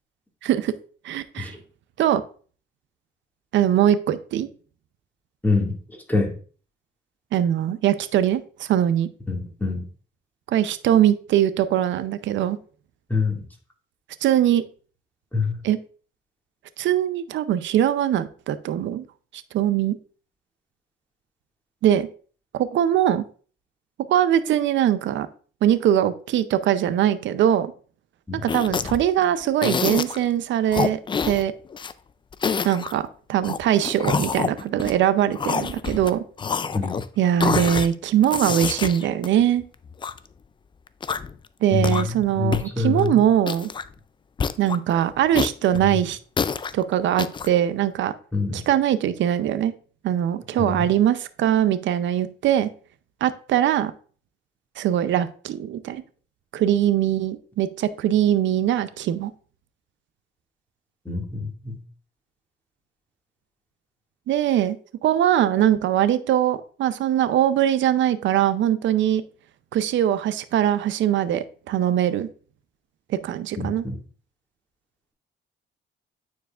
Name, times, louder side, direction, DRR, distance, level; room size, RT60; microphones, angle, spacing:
voice 1, 0.4-0.7 1.0-1.5 2.0-2.2 3.5-4.5 7.3-9.1 10.5-12.6 14.2-14.6 15.6-15.8 16.8-19.0 19.3-20.0 21.8-22.1 22.5-23.2 24.1-25.3 25.6-27.7 28.4-31.0 31.3-31.5 32.6-36.2 37.2-39.6 41.6-43.7 44.6-46.2 46.7-48.1 48.5-49.7 50.0-52.7 53.2-53.9 54.8-56.0 56.5-59.3 64.3-64.8 65.0-69.2 69.7-72.3 73.1-73.8, right 11 dB, 70° right, 13 dB, 0.6 m, -21 dB
voice 2, 5.4-5.7 6.1-6.3 9.3-9.8 13.1-13.4 15.3-15.6 28.3-28.4 36.7-37.0 41.7-42.0 42.3-43.2 45.8-46.0 48.3-48.6 50.6-50.9 61.1-61.8 73.6-74.0, left 4 dB, 10° left, 0 dB, 2.0 m, -25 dB
sound 1, 28.5-29.1 29.6-30.2 30.7-31.9 32.3-32.9 33.4-35.0 35.3-36.1 36.4-37.1 37.4-37.9 38.2-40.2 40.9-41.4 41.8-42.3 42.5-42.6 42.9-43.1 43.4-43.9 44.4-44.8 45.3-46.7 47.2-47.5, left 6 dB, 25° left, 0.3 m, -27 dB
9.2 x 4.6 x 2.4 m, 0.41 s
cardioid pair, 90°, 20 cm